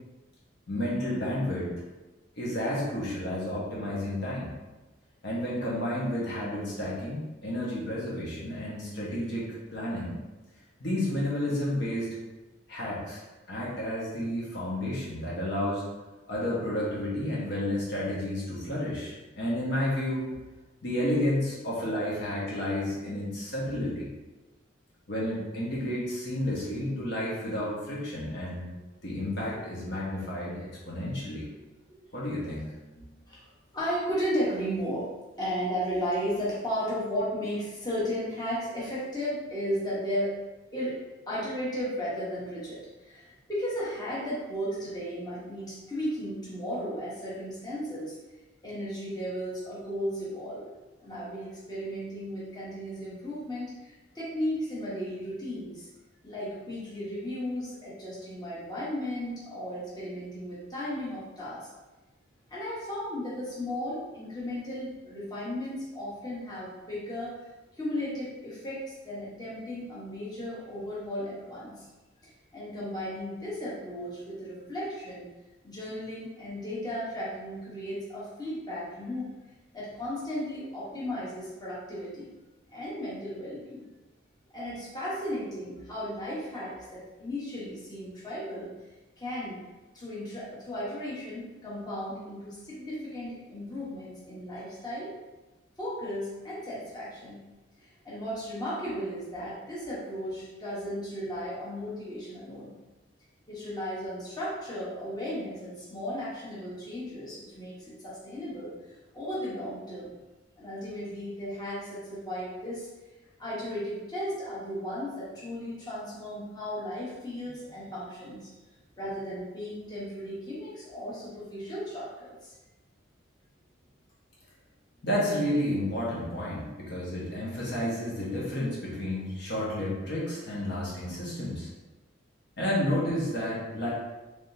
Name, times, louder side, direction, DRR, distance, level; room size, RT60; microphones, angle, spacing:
voice 1, 0.7-1.7 2.4-4.5 5.2-10.1 10.8-12.2 12.7-13.2 13.5-15.8 16.3-20.4 20.8-24.1 25.1-28.7 29.0-31.5 32.1-32.7 125.0-131.7 132.6-133.9, left 1 dB, 60° left, -6 dB, 1.0 m, -31 dB
voice 2, 33.7-35.1 35.4-40.4 40.7-41.0 41.3-48.2 48.6-50.7 51.0-55.9 56.2-61.7 62.5-67.3 67.8-71.8 72.5-75.2 75.6-79.3 79.7-82.3 82.7-83.8 84.5-88.7 89.2-89.6 89.9-95.1 95.8-97.4 98.0-102.7 103.5-107.8 108.0-108.7 109.1-110.1 110.6-112.9 113.4-118.5 119.0-122.5, equal, 20° left, -8 dB, 1.1 m, -35 dB
3.6 x 3.3 x 2.7 m, 1.1 s
head